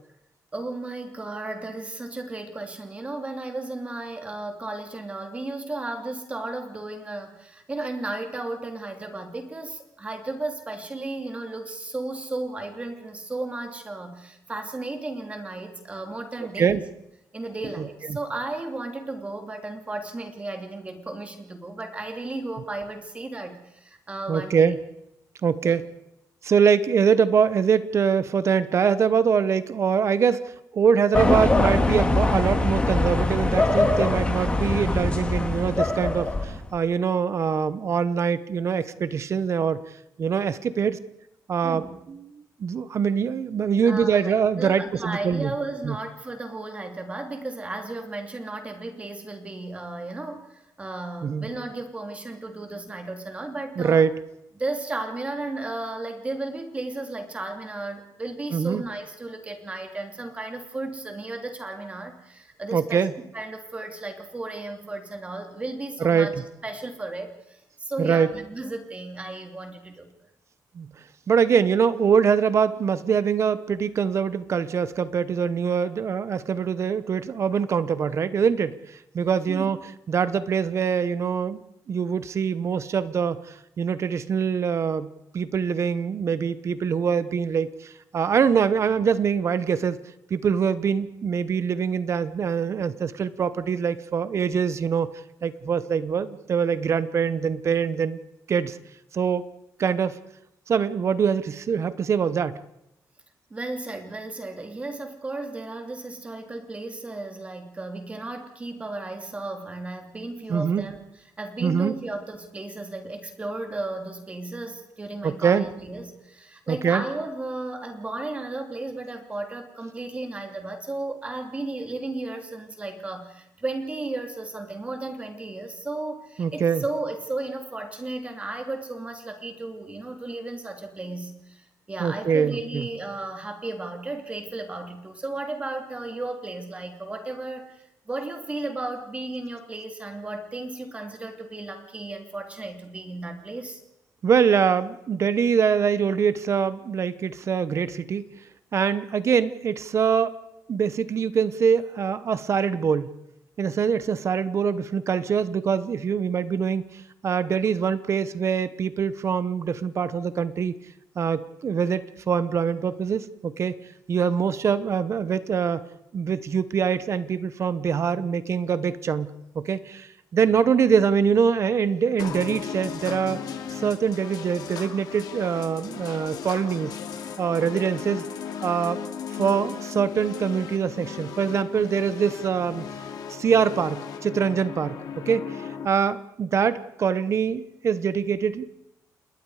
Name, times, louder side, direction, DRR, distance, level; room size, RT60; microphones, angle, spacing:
voice 1, 0.5-16.8 17.3-24.7 25.6-25.8 41.6-42.0 43.8-54.0 54.6-63.0 63.3-66.3 66.6-70.1 79.5-79.7 103.5-111.0 111.4-143.8, right 2 dB, 20° right, 5 dB, 2.9 m, -34 dB
voice 2, 24.3-24.8 25.4-25.8 26.4-39.8 40.2-41.0 41.5-42.3 42.6-45.5 45.8-46.0 51.2-51.5 53.8-54.2 58.5-58.8 62.7-63.1 66.0-66.4 68.0-68.3 70.7-70.9 71.3-79.8 80.1-81.6 81.9-90.0 90.3-95.1 95.4-98.2 98.5-98.8 99.1-99.5 99.8-100.2 100.7-102.6 110.5-110.9 111.6-111.9 115.2-115.7 116.7-117.0 126.4-126.8 132.0-132.9 144.2-148.3 148.7-150.4 150.7-153.1 153.6-160.7 161.2-163.8 164.1-165.8 166.1-173.4 173.7-177.0 177.4-178.2 178.6-179.0 179.3-182.9 183.3-188.7, right 7 dB, 45° right, 15 dB, 1.0 m, -24 dB
sound 1, 31.1-36.7, left 2 dB, 15° left, 2.1 m, -22 dB
sound 2, 172.2-185.9, left 7 dB, 85° left, 2.5 m, -36 dB
29.0 x 21.0 x 4.9 m, 0.82 s
wide cardioid pair, 160°, 7 cm